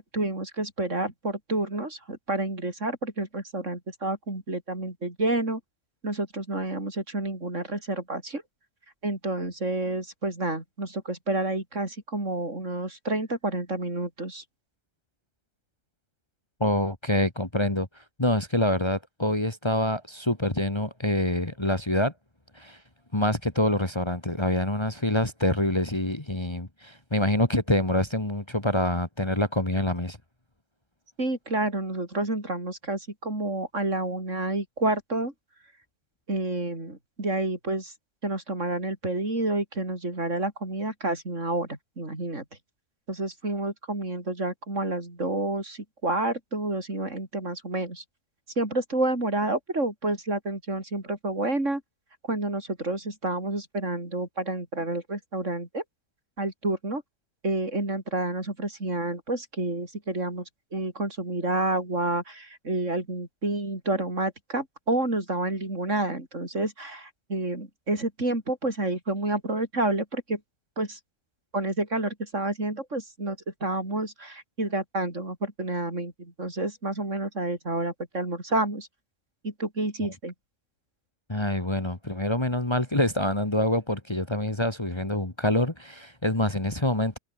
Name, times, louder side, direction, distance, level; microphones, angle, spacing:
voice 1, 0.0-5.6 6.0-8.4 9.0-14.4 31.2-35.3 36.3-37.9 38.2-42.4 43.1-48.0 48.6-51.8 52.3-55.8 56.4-57.0 57.4-60.4 60.7-70.4 70.8-71.0 71.5-78.9 79.4-80.3, right 2 dB, 60° right, 6.0 m, -29 dB
voice 2, 16.6-22.1 22.5-22.8 23.1-30.2 80.0-80.1 81.3-87.2, left 1 dB, 20° left, 2.1 m, -26 dB
omnidirectional pair, 1.4 m